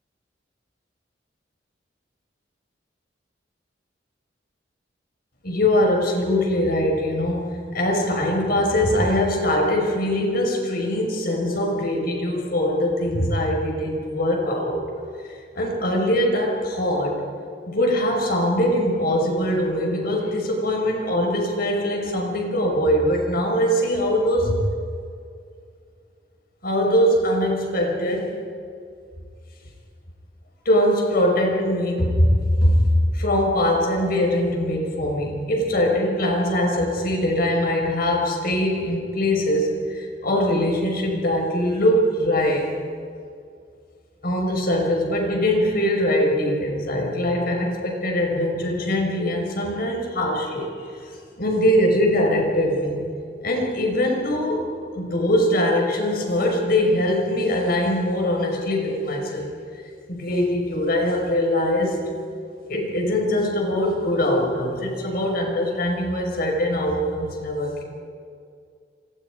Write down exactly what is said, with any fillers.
You are absolutely right. You know, as time passes, I have started feeling a strange sense of gratitude for the things I didn't work out. And earlier, that thought would have sounded impossible to me because disappointment always felt like something to avoid. But now I see how those how those unexpected turns protect me from paths and weren't meant for me. If certain plans had succeeded, I might have stayed in places or relationships that looked right on the surface but didn't feel right deep inside. Life unexpected adventure gently and sometimes harshly, and they redirected me. And even though those directions hurt, they helped me align more honestly with myself. Gratitude, I have realized it isn't just about good outcomes, it's about understanding why certain outcomes never came.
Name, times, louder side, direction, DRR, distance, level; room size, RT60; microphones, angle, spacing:
voice 1, 5.4-14.8 15.6-17.2 17.7-24.6 26.6-28.3 30.7-42.7 44.2-50.9 51.4-53.0 53.4-54.7 54.9-59.5 60.1-62.0 62.7-67.8, left 1 dB, 55° left, 1 dB, 5.8 m, -22 dB
28.0 x 24.5 x 5.1 m, 2.3 s
head